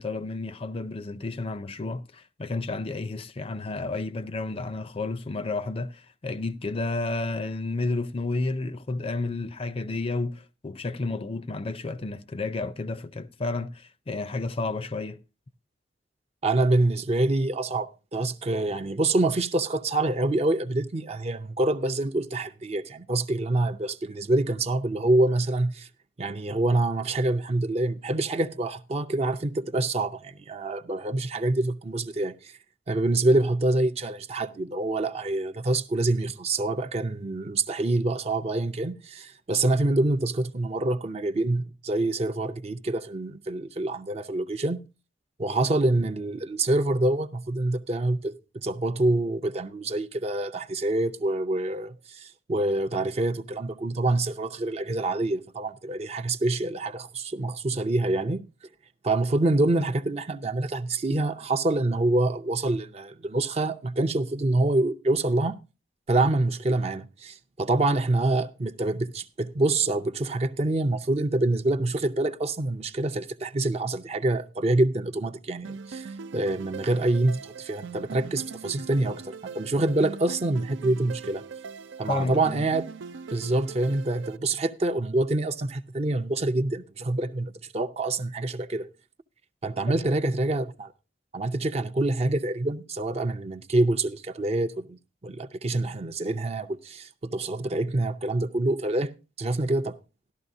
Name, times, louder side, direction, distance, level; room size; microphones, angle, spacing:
voice 1, 0.0-15.2 82.1-82.7 89.9-90.0, left 3 dB, 30° left, 0.5 m, -31 dB
voice 2, 16.4-25.9 26.2-32.5 32.9-44.8 45.4-58.4 59.0-65.6 66.1-81.4 82.0-82.9 83.3-88.9 89.6-90.9 91.3-99.1 99.4-100.0, right 2 dB, 35° right, 0.5 m, -26 dB
sound 1, 75.6-84.4, right 5 dB, 85° right, 0.5 m, -40 dB
14.0 x 11.5 x 2.6 m
head